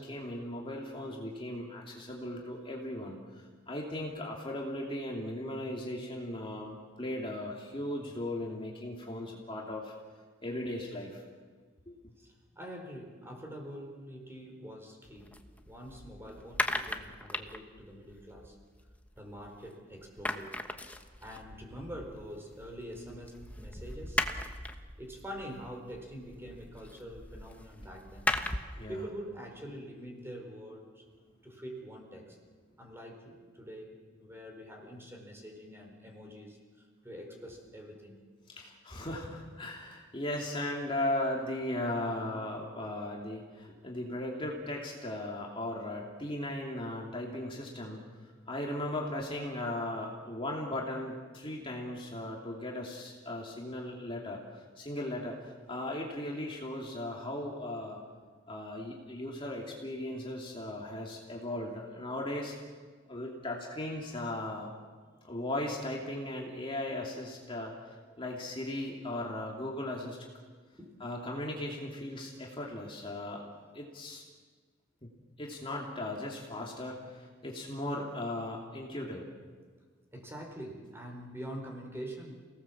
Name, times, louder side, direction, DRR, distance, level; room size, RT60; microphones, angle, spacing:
voice 1, 0.0-9.9 10.4-11.2 12.0-12.1 28.8-29.1 38.5-48.0 48.5-58.0 58.5-62.6 63.1-64.7 65.2-70.3 71.0-73.4 73.7-74.2 75.0-75.1 75.4-79.3, left 1 dB, 25° left, -1 dB, 2.8 m, -37 dB
voice 2, 12.2-15.4 15.7-18.6 19.2-20.6 21.2-24.3 25.0-28.3 28.9-31.1 31.4-32.4 32.8-38.2 43.6-43.7 44.3-44.5 70.7-71.0 80.1-82.4, equal, 15° right, 1 dB, 4.4 m, -45 dB
Falling and rolling stones, 15.0-19.7 20.0-28.9, left 1 dB, 10° left, 1.1 m, -38 dB
29.5 x 18.0 x 7.3 m, 1.6 s
head